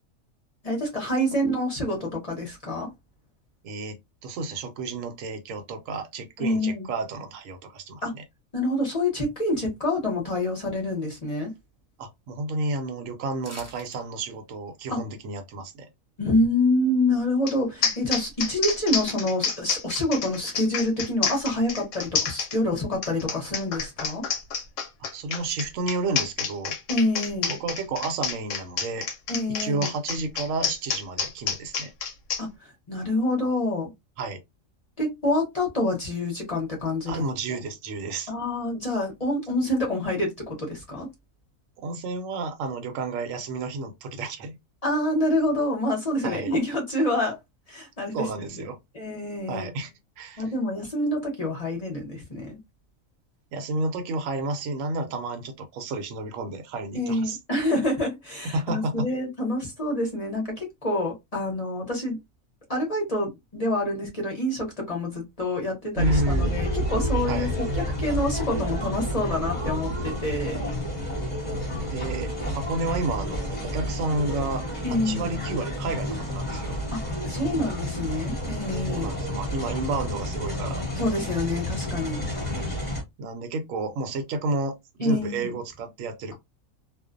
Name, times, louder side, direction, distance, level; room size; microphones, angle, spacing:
voice 1, 0.6-2.9 6.4-6.9 8.0-8.1 8.5-11.5 14.9-15.0 16.2-24.2 26.9-27.5 29.3-29.9 32.4-33.9 35.0-37.2 38.3-41.1 44.8-47.4 47.7-48.7 48.9-49.7 50.4-52.6 56.9-62.2 62.7-70.6 74.8-75.3 77.3-79.1 81.0-82.3 85.0-85.6, left 1 dB, 35° left, 0.7 m, -27 dB
voice 2, 3.6-8.0 12.0-15.9 25.1-26.7 27.5-29.1 29.6-31.9 34.2-34.4 37.1-38.3 41.8-44.6 46.2-46.5 48.1-48.8 49.5-49.9 50.2-50.4 53.5-57.4 58.5-59.1 66.0-66.7 67.3-67.5 69.9-70.2 71.7-74.6 75.0-76.8 78.9-80.9 82.4-82.8 83.2-86.3, right 2 dB, 70° right, 1.0 m, -31 dB
sound 1, 13.4-14.0 14.3-14.4, right 1 dB, 15° right, 0.6 m, -43 dB
sound 2, 17.5-17.6 17.8-32.4, left 6 dB, 70° left, 0.9 m, -29 dB
sound 3, 65.9-83.0, equal, 10° left, 0.9 m, -30 dB
2.5 x 2.1 x 2.4 m
omnidirectional pair, 1.4 m